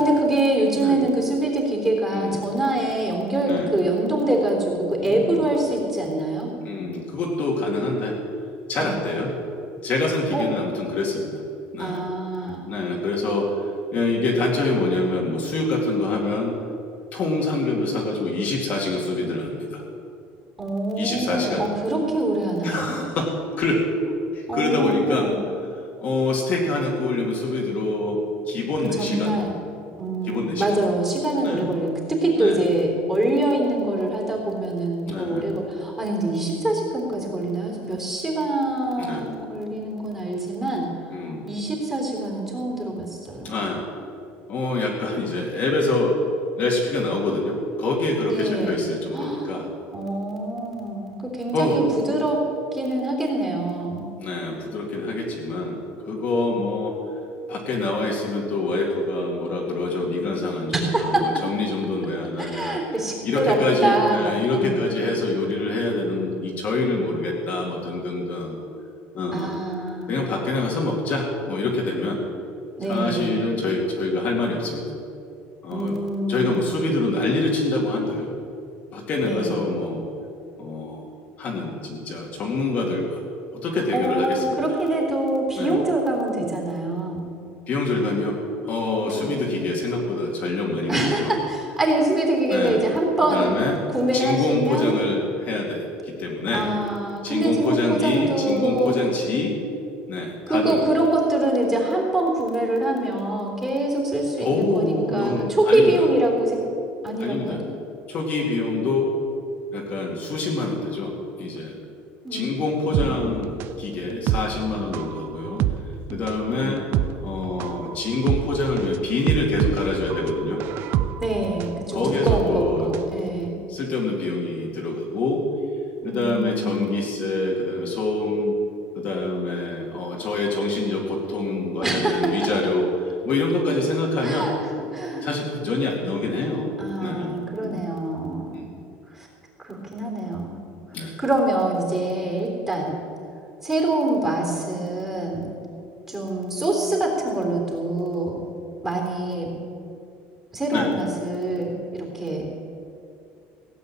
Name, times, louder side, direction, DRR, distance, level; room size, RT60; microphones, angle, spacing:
voice 1, 0.0-6.5 8.8-9.0 10.3-10.4 11.8-12.6 20.6-23.0 24.5-25.4 29.0-29.5 30.0-40.9 41.5-43.7 48.3-48.8 49.1-49.5 49.9-52.4 52.7-54.0 60.9-61.4 62.4-63.6 63.8-64.7 69.3-70.1 72.8-73.4 75.7-76.7 79.2-79.7 83.9-87.2 89.0-89.3 90.9-95.0 96.5-99.0 100.5-106.7 107.0-107.6 112.2-112.5 112.9-113.2 116.5-116.6 121.2-123.6 126.0-127.2 131.8-132.3 134.2-134.6 134.9-135.3 136.8-138.6 139.1-139.3 139.6-140.6 141.2-142.9 143.6-145.5 146.1-148.4 148.8-149.5 150.5-152.5, right 1 dB, 10° right, -1 dB, 3.5 m, -24 dB
voice 2, 5.0-5.5 6.6-8.2 8.7-9.3 9.8-11.4 11.7-12.0 12.7-13.6 13.9-16.5 17.1-19.8 21.0-21.6 22.6-23.3 23.6-23.8 24.3-25.3 26.0-28.2 28.5-29.3 30.2-30.8 31.4-31.7 32.4-32.6 35.1-35.5 39.0-39.2 41.1-41.4 43.4-43.9 44.5-46.1 46.5-49.7 51.5-51.9 54.2-56.9 57.5-62.8 63.2-68.6 69.1-69.5 70.1-72.2 72.9-74.9 75.6-76.0 76.3-78.3 78.9-80.0 80.6-81.1 81.4-83.2 83.6-84.6 85.6-85.8 87.7-88.4 88.7-91.4 92.5-92.8 93.3-93.8 94.1-96.6 97.2-99.5 100.1-100.8 104.4-106.1 107.2-107.6 108.1-109.1 109.7-111.1 111.4-111.8 112.3-113.5 113.8-115.6 116.1-116.8 117.2-120.6 121.9-122.9 123.7-125.4 126.0-128.5 129.0-134.5 135.2-136.7 137.0-137.4 137.6-137.8 138.5-138.7 140.9-141.2 150.7-150.9, left 2 dB, 40° left, -2 dB, 2.4 m, -25 dB
sound 1, 112.9-123.2 123.4-123.5, right 12 dB, 55° right, 0.6 m, -26 dB
17.0 x 8.5 x 8.8 m, 2.5 s
cardioid pair, 160°, 4 cm